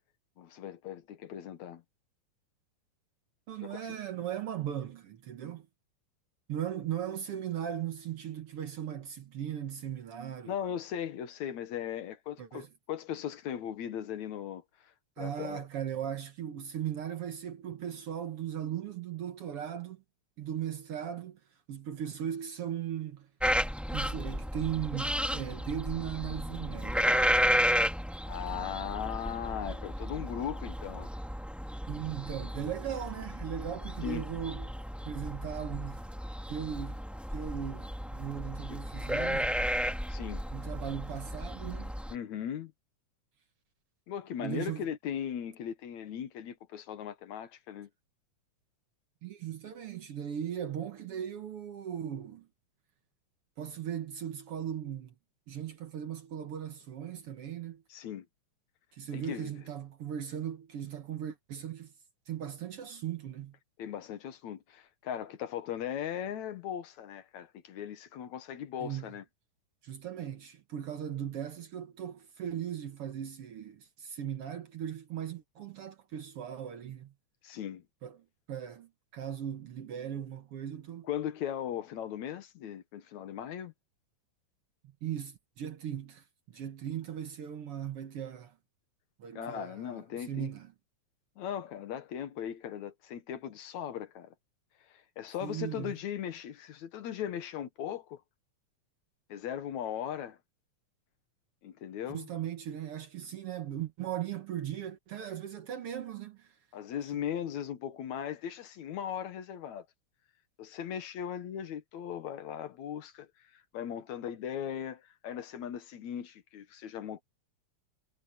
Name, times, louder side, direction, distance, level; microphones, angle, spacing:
voice 1, 0.4-1.8 3.6-4.0 10.5-14.6 15.2-15.7 28.3-31.1 34.0-34.3 38.7-38.8 40.1-40.4 42.1-42.7 44.1-47.9 57.9-58.3 59.1-59.5 63.8-69.2 77.4-77.8 81.1-83.7 89.4-90.5 91.4-94.3 94.9-98.2 99.3-100.4 101.6-102.3 106.7-109.9 110.6-113.3 113.5-117.2, left 9 dB, 70° left, 2.5 m, -38 dB
voice 2, 3.5-5.7 6.5-10.6 12.4-12.7 15.2-20.0 20.4-21.4 21.7-23.3 23.9-27.3 28.5-28.6 31.9-34.8 35.1-36.1 36.5-37.0 37.3-39.6 40.5-42.0 44.4-44.9 49.2-52.5 53.6-55.1 55.5-57.8 58.9-61.9 62.3-63.5 68.8-69.1 69.8-77.1 78.0-81.1 85.0-88.5 89.2-90.7 95.4-96.0 102.1-106.5, right 10 dB, 60° right, 1.8 m, -38 dB
sound 1, 23.4-42.1, equal, ahead, 1.2 m, -33 dB
omnidirectional pair, 3.5 m